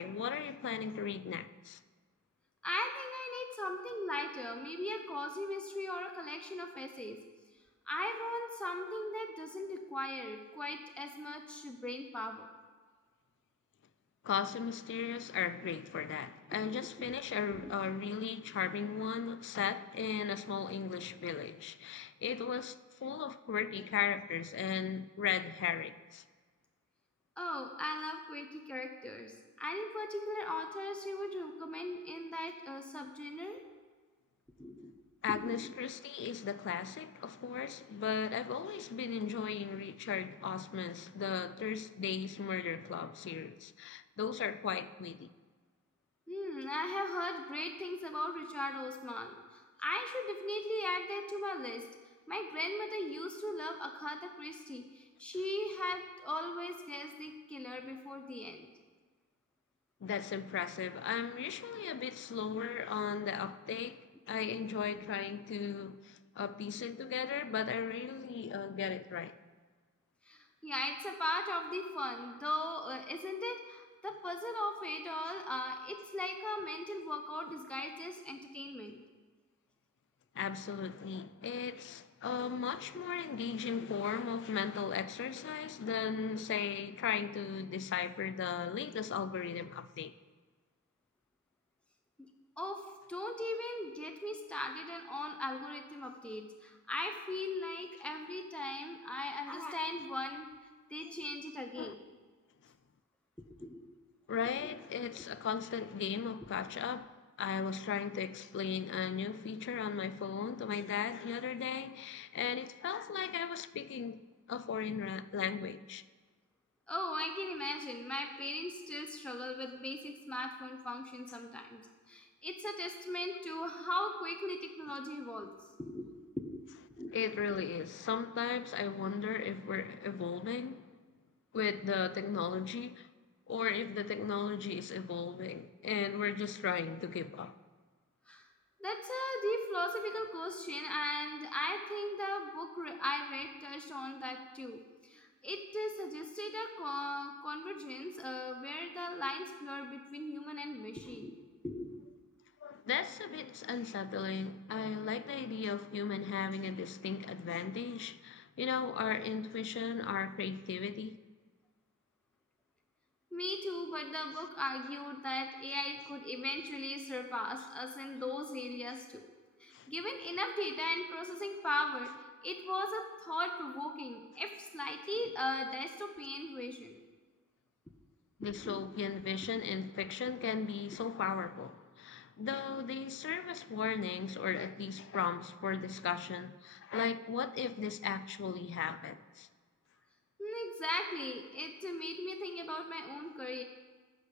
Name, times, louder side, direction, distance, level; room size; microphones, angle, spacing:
voice 1, 0.0-1.8 14.2-26.2 35.2-45.3 60.0-69.4 80.3-90.1 101.8-101.9 104.3-114.2 114.5-116.0 127.1-130.9 131.5-133.1 133.5-137.6 152.6-161.2 169.7-169.9 178.4-189.5, left 7 dB, 55° left, 0.4 m, -37 dB
voice 2, 2.6-7.2 7.9-12.5 17.0-17.2 17.6-17.7 27.4-33.6 34.6-34.9 35.3-35.6 46.3-51.8 52.3-58.7 70.3-79.0 82.9-83.0 92.6-92.8 93.1-100.5 100.9-102.0 103.6-103.8 104.6-104.7 116.9-121.8 122.1-125.5 125.8-126.1 126.4-126.6 127.0-127.2 138.3-138.5 138.8-151.4 151.6-152.1 163.3-169.3 169.6-172.1 172.4-177.0 178.6-178.8 190.4-193.6, left 1 dB, 5° left, 0.6 m, -39 dB
9.8 x 5.0 x 6.6 m
head